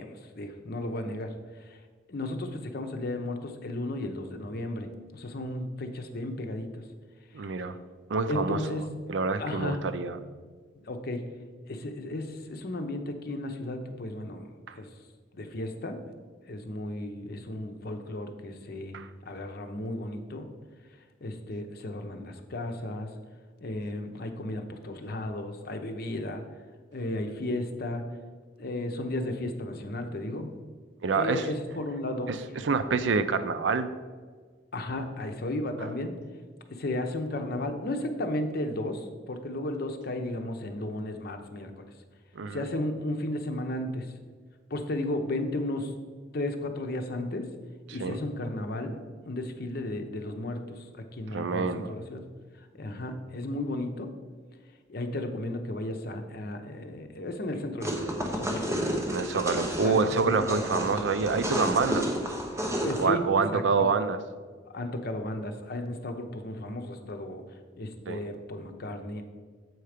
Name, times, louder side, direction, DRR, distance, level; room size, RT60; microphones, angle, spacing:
voice 1, 0.0-1.8 2.1-6.8 7.3-7.5 8.3-8.9 9.4-9.8 10.8-11.2 11.7-14.5 14.8-14.9 15.3-16.0 16.5-20.5 21.2-23.1 23.6-26.4 26.9-28.0 28.6-30.5 31.1-32.3 34.7-36.2 36.7-41.9 42.5-44.1 44.7-45.9 46.3-47.5 47.9-49.0 49.2-52.3 52.7-54.1 54.9-59.0 59.8-60.6 62.8-63.2 63.5-63.6 64.7-67.4 67.7-69.2, left 1 dB, 60° left, 6 dB, 0.7 m, -34 dB
voice 2, 7.3-7.8 8.1-10.2 14.7-14.8 18.9-19.1 31.0-31.5 32.3-33.9 42.3-42.6 48.0-48.2 51.3-51.9 59.1-62.1 63.0-64.2 68.1-68.2, right 4 dB, 80° right, 11 dB, 0.5 m, -27 dB
sound 1, 57.8-63.1, equal, 15° right, 0.9 m, -31 dB
7.9 x 4.6 x 5.0 m, 1.6 s
head